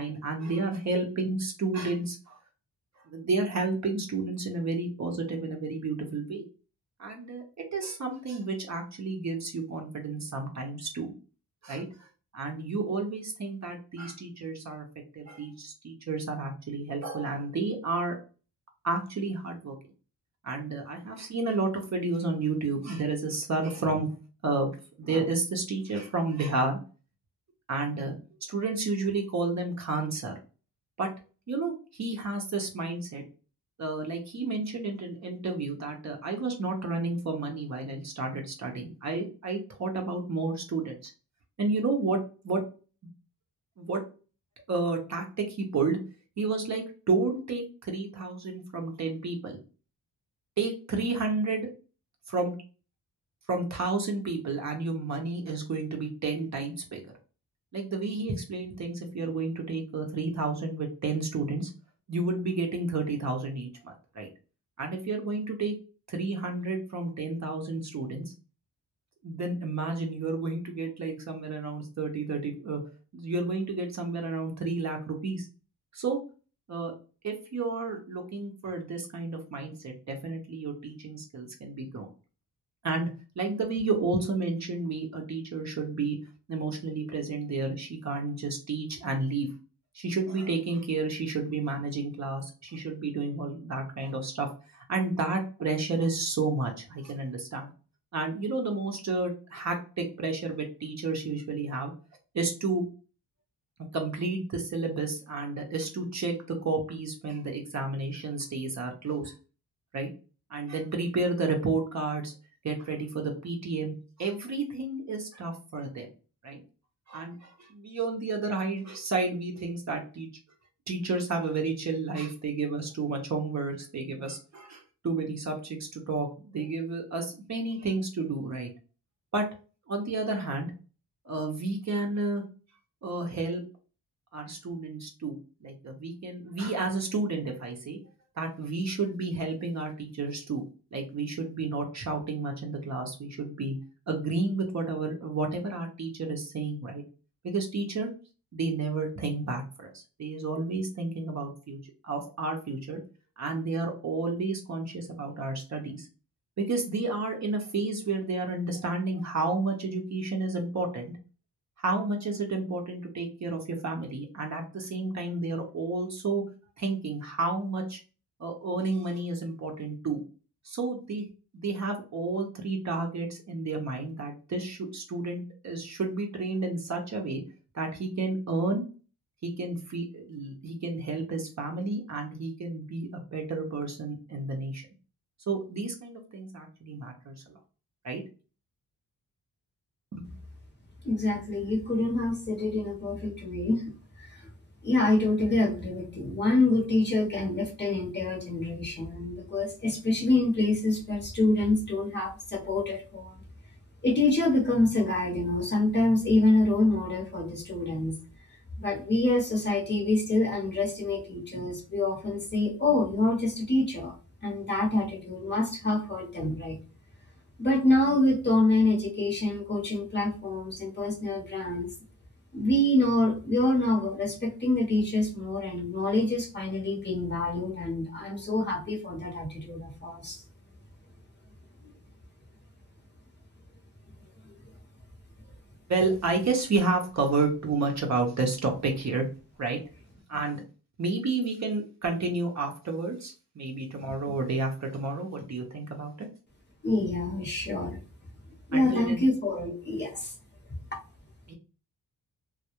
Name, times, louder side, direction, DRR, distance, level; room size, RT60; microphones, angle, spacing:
voice 1, 0.0-2.4 3.1-6.4 7.0-7.4 7.7-11.1 11.6-12.1 12.3-14.9 15.1-18.2 18.8-19.8 20.4-24.1 24.4-24.7 25.0-26.8 27.7-28.2 28.5-30.3 31.0-31.1 31.5-33.2 33.8-41.1 41.6-42.2 42.4-42.6 43.0-43.1 43.8-44.0 44.7-46.0 46.4-49.6 50.6-51.7 52.3-52.5 53.5-57.0 57.7-61.7 62.1-64.3 64.8-65.7 66.1-68.3 69.2-72.8 73.1-75.5 75.9-76.2 76.7-76.9 77.2-82.1 82.8-83.1 83.4-86.2 86.5-89.5 89.9-97.7 98.1-101.9 102.3-102.8 103.9-109.3 109.9-110.1 110.5-112.3 112.6-116.1 116.4-116.6 117.1-120.3 120.9-128.7 129.3-129.5 129.9-130.7 131.2-132.4 133.0-133.6 134.3-138.0 138.4-140.6 140.9-143.8 144.1-147.0 147.4-148.1 148.5-153.0 153.4-156.1 156.6-161.1 161.8-166.4 166.8-168.0 168.4-170.2 170.6-171.2 171.5-177.4 177.7-178.8 179.4-184.8 185.5-187.6 188.0-188.2 190.1-190.2 235.9-239.3 239.6-239.8 240.3-240.6 241.0-246.3 248.7-249.2 251.5-251.6, right 3 dB, 45° right, 3 dB, 0.5 m, -31 dB
voice 2, 191.0-193.8 194.2-194.5 194.8-203.4 204.0-208.2 208.8-214.1 214.4-216.8 217.6-221.9 222.5-230.4 231.8-231.9 234.4-234.5 246.8-248.0 248.7-250.3, left 2 dB, 25° left, -1 dB, 0.7 m, -26 dB
2.1 x 2.0 x 2.8 m, 0.35 s
wide cardioid pair, 115°, 41 cm